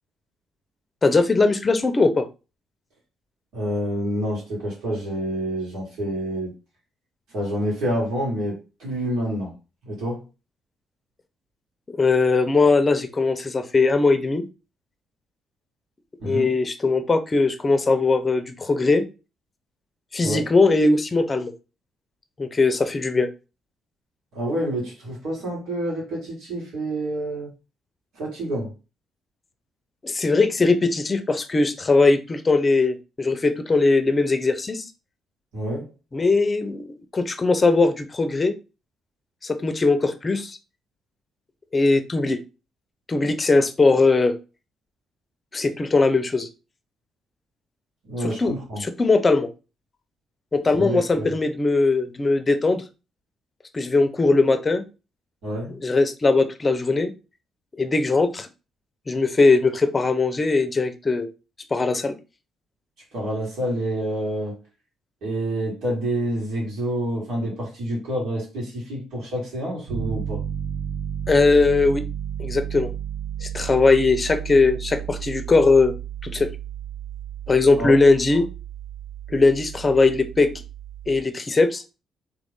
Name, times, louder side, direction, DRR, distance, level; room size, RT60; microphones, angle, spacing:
voice 1, 1.0-2.3 11.9-14.4 16.2-19.1 20.1-21.5 22.4-23.3 30.0-34.8 36.1-38.5 39.4-40.6 41.7-42.4 43.1-44.4 45.5-46.5 48.4-48.5 48.8-49.5 50.5-52.8 53.7-54.9 55.8-57.1 57.8-58.5 59.1-61.3 61.7-62.1 71.3-72.0 72.4-72.9 73.4-76.0 76.2-76.5 77.5-78.5 79.3-80.5 81.1-81.8, left 3 dB, 30° left, 9 dB, 0.6 m, -20 dB
voice 2, 3.5-6.5 7.3-9.5 9.8-10.3 16.2-16.5 20.2-20.5 24.3-27.5 28.1-28.7 35.5-35.9 48.0-48.8 50.8-51.3 55.4-55.8 63.1-64.6 65.2-70.4 77.8-78.0, right 1 dB, 80° right, -3 dB, 2.2 m, -28 dB
Piano, 69.9-81.2, right 9 dB, 60° right, 0.8 m, -33 dB
3.4 x 2.5 x 3.5 m, 0.30 s
cardioid pair, 90°, 0 cm